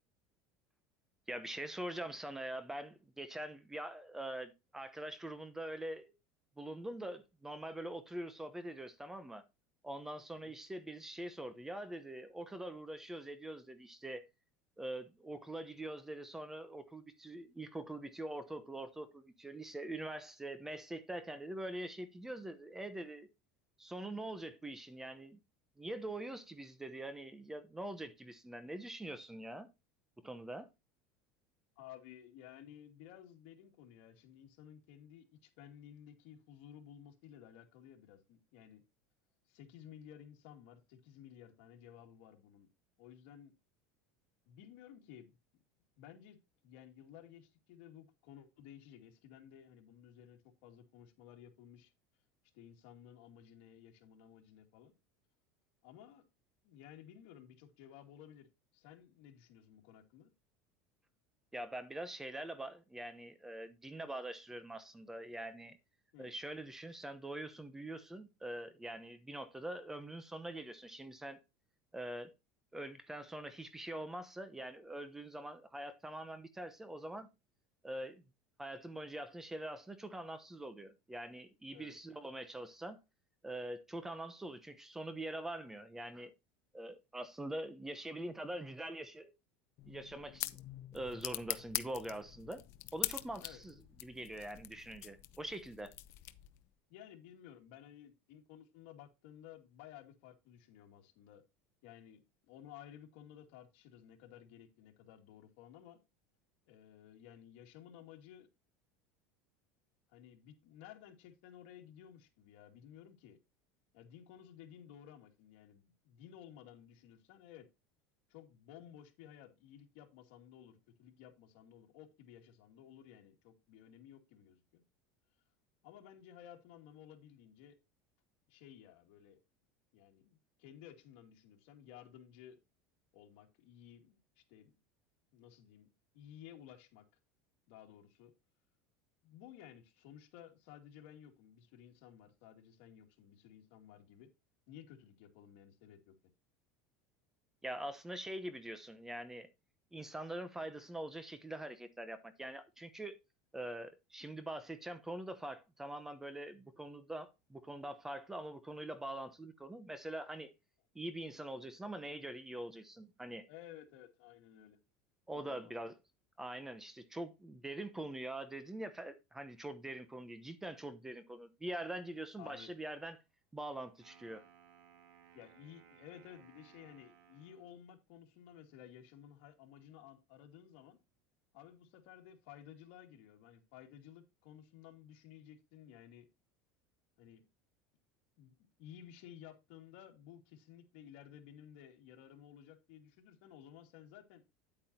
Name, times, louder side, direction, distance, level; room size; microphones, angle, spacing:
voice 1, 1.3-6.1 6.6-9.4 9.8-14.3 14.8-23.3 23.8-25.4 25.8-29.7 30.2-30.7 61.5-65.8 66.2-71.4 71.9-72.3 72.7-77.3 77.8-78.2 78.6-83.0 83.4-86.3 86.7-89.3 89.8-90.5 90.9-92.6 92.9-93.7 94.0-95.9 147.6-149.5 149.9-153.2 153.5-160.5 160.9-163.5 165.3-165.9 166.4-173.2 173.5-174.4, right 1 dB, 5° right, 0.9 m, -44 dB
voice 2, 31.8-38.8 39.5-42.7 43.0-43.6 44.4-45.4 46.0-51.9 52.5-54.9 55.8-56.3 56.6-60.3 66.1-66.3 81.7-82.0 93.4-93.6 96.9-101.4 101.8-106.0 106.7-108.5 110.1-113.4 113.9-117.7 118.3-124.8 125.8-127.7 128.5-129.4 129.9-132.6 133.1-134.7 135.3-135.9 136.1-137.1 137.7-138.3 139.2-144.3 144.7-146.2 163.5-164.8 165.3-165.7 172.4-172.7 175.3-181.0 181.5-186.3 187.2-187.5 188.4-194.4, left 10 dB, 70° left, 2.5 m, -56 dB
sound 1, 89.8-96.7, left 16 dB, 45° left, 0.7 m, -44 dB
Wind instrument woodwind instrument, 173.9-177.9, right 8 dB, 55° right, 3.1 m, -62 dB
9.9 x 8.6 x 2.8 m
supercardioid pair, 150°, 6 cm